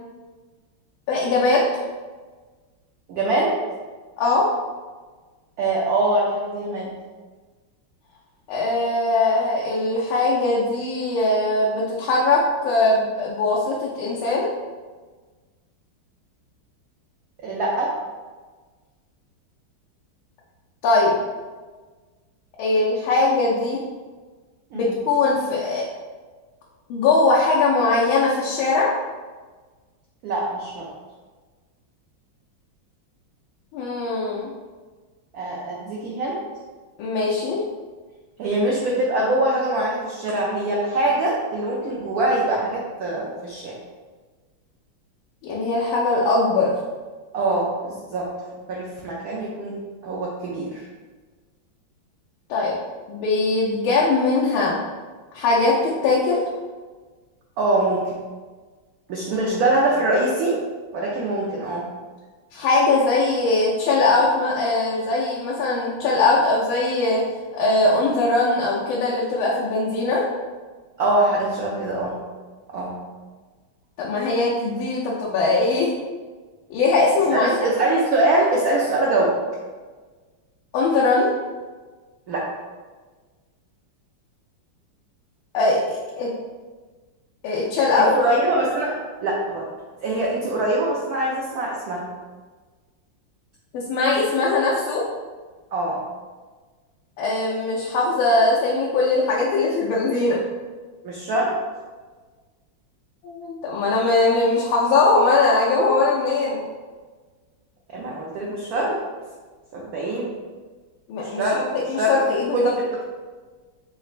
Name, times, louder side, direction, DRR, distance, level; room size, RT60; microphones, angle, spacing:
voice 1, 1.1-1.7 4.2-4.5 8.5-14.5 20.8-21.2 22.6-23.8 24.7-25.9 26.9-28.9 33.7-34.5 37.0-37.6 45.4-46.7 52.5-52.8 53.1-54.8 55.3-56.4 62.5-67.2 67.5-70.2 74.0-75.9 76.7-77.7 80.7-81.3 85.5-86.3 87.4-88.1 93.7-95.0 97.2-100.4 103.2-106.7 111.1-112.6, left 3 dB, 85° left, -5 dB, 1.4 m, -20 dB
voice 2, 3.1-3.6 5.6-6.9 17.4-17.9 24.7-24.9 30.2-30.9 35.3-36.4 38.4-43.7 47.3-48.3 48.7-49.7 50.0-50.9 57.6-58.0 59.1-60.5 60.9-61.8 71.0-72.1 72.7-72.9 77.3-79.3 82.3-82.4 88.0-88.9 89.2-89.6 90.0-92.1 95.7-96.0 101.0-101.5 107.9-108.9 109.7-110.3 111.2-111.6 112.0-112.1 112.5-112.7, right 2 dB, 90° right, -3 dB, 0.8 m, -23 dB
4.0 x 3.1 x 2.4 m, 1.4 s
omnidirectional pair, 2.2 m